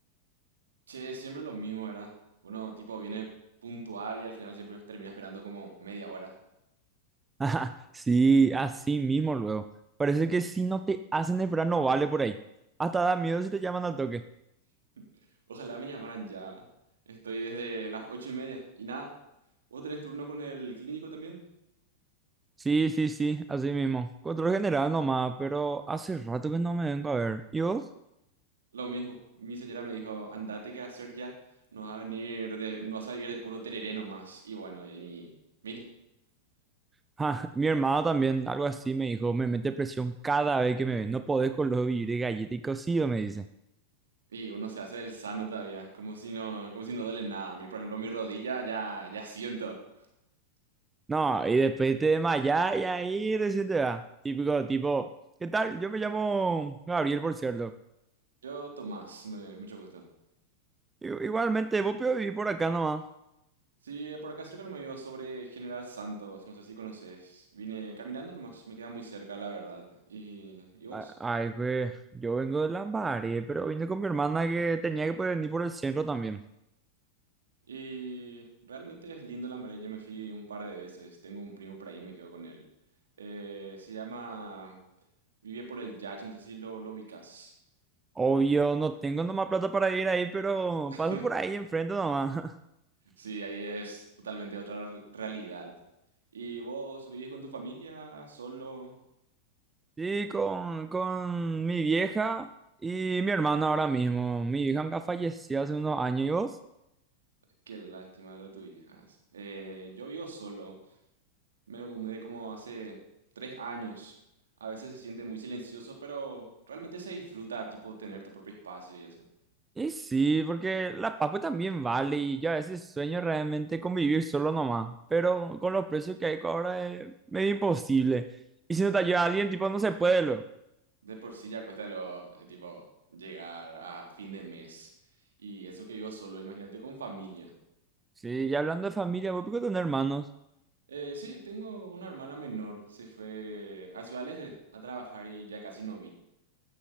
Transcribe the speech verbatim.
Sí, siempre lo mismo, ¿verdad? Uno tipo viene puntual y al final siempre termina esperando como media hora. Sí, así mismo luego. Parece que si no te hacen esperar no vale por ahí. Hasta da miedo si te llaman al toque. Ojalá me llamaran ya. Estoy desde las ocho y media. Y nada, ¿vos tenés turno con el clínico también? Sí, sí, sí, así mismo. Control general nomás, pero hace rato que no me vengo a ver. ¿Y vos? Lo mismo. Mi señora me dijo, andate que hacer ya. No va a venir de, no va a salir de puro tereré nomás. Y bueno, y mire. Ah, mi hermano también, algo así me dijo, me mete presión cada vez que me ve. No podés con los vivir de galleta y cocido, me dice. Y uno se hace el sano todavía. Como si no, como si no duele nada. Por ejemplo, mi rodilla ya, ya siento. No, y después te desmayás y ahí recién te da. Típico, tipo, ¿qué tal? Yo me llamo Gabriel, por cierto. Yo, Tomás, me, mucho gusto. I- Igualmente, vos podés vivir por acá nomás. Sí, por acá siempre me dio sobre General Santos, no sé si conoces. Vine caminando nomás, me queda muy cerca, la verdad. ¿Y, y A- vos? Ay, pues, yo vengo de Lambaré, pero vine con mi hermana que tenía que poder venir por el centro también. Y realmente es lindo la Lambaréné, me fui un par de veces. Tengo un primo por ahí, me quedo con él. Eh, se llama. Vive por el Yacht, no sé si lo, lo ubicas. Obvio, no tengo nomás plata para ir ahí, pero paso por ahí enfrente nomás. Sí, ahí es totalmente otra realidad. ¿Y vos vivís con tu familia, solo? Sí, con, con mi vieja y mi hermana ahora mismo. Mi vieja nunca falleció hace unos años, ¿y vos? Qué lástima de tu hija. Eh, yo vivo solo. Me mudé como hace tres años. A veces se siente muy silencioso, pero realmente se disfruta, tipo, tener tu propio espacio y eso. Y sí, porque la papa también vale y yo a veces sueño realmente con vivir solo nomás, pero con los precios que hay ahora es medio imposible. Y si no te ayuda alguien, tipo, no se puede, lo. De por sí ya cuesta lo, tipo, llegar a fin de mes. Y eso que vivo solo, imagínate con familia. Sí, y hablando de familia, vos porque tener hermanos. Eh, sí, tengo una hermana menor. Se fue a Ciudad del Este a trabajar y ya casi no vi.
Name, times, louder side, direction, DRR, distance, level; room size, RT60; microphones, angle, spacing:
voice 1, 0.9-2.1 2.4-3.3 3.6-6.3 15.0-15.1 15.5-16.7 17.1-19.1 19.7-21.4 28.7-31.3 31.7-35.3 35.6-35.8 44.3-49.8 58.4-60.1 63.8-71.1 77.7-82.6 83.2-84.8 85.4-87.5 90.9-91.2 93.2-95.8 96.3-99.0 107.7-109.1 109.3-110.7 111.7-113.0 113.4-114.2 114.6-119.2 131.0-132.8 133.1-134.9 135.4-137.5 140.9-146.1, right 4 dB, 65° right, 1 dB, 3.5 m, -40 dB
voice 2, 7.4-9.7 10.0-12.4 12.8-14.2 22.6-27.9 37.2-43.4 51.1-55.1 55.4-57.7 61.0-63.0 70.9-76.4 88.2-92.5 100.0-102.5 102.8-106.6 119.8-128.3 128.7-130.4 138.2-140.3, right 4 dB, 15° right, 11 dB, 0.6 m, -28 dB
15.5 x 13.0 x 4.4 m, 0.84 s
figure-of-eight pair, 90°, 0 cm